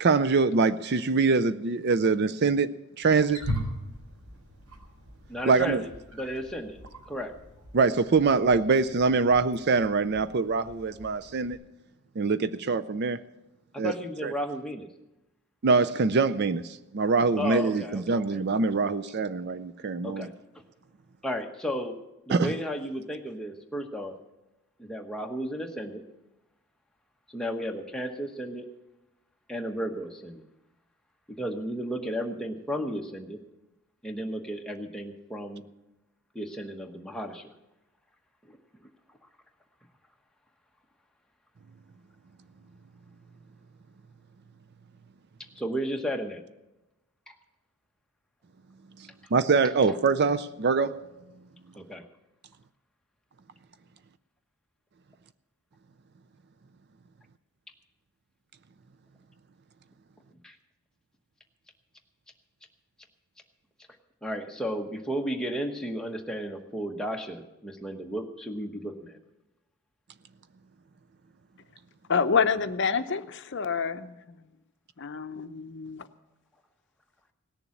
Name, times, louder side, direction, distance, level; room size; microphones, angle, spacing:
voice 1, 0.0-2.7 3.0-3.4 5.4-5.8 7.7-11.6 12.2-13.2 13.8-13.9 14.2-14.3 15.6-20.3 22.3-22.5 49.3-51.0, right 4 dB, 50° right, 0.4 m, -24 dB
Wild animals, 3.0-11.5, equal, 85° right, 3.7 m, -40 dB
voice 2, 5.3-6.8 7.1-7.3 13.7-14.9 17.4-18.4 20.0-20.3 21.2-22.0 22.3-24.1 24.8-26.0 27.3-28.7 29.5-30.4 31.3-33.4 34.0-35.6 36.3-37.5 38.5-38.6 45.6-46.4 47.3-47.4 51.7-52.0 60.4-60.6 64.2-69.2, equal, 5° left, 1.0 m, -34 dB
voice 3, 72.1-74.4 75.0-76.1, left 5 dB, 55° left, 0.7 m, -27 dB
17.5 x 7.0 x 8.3 m
head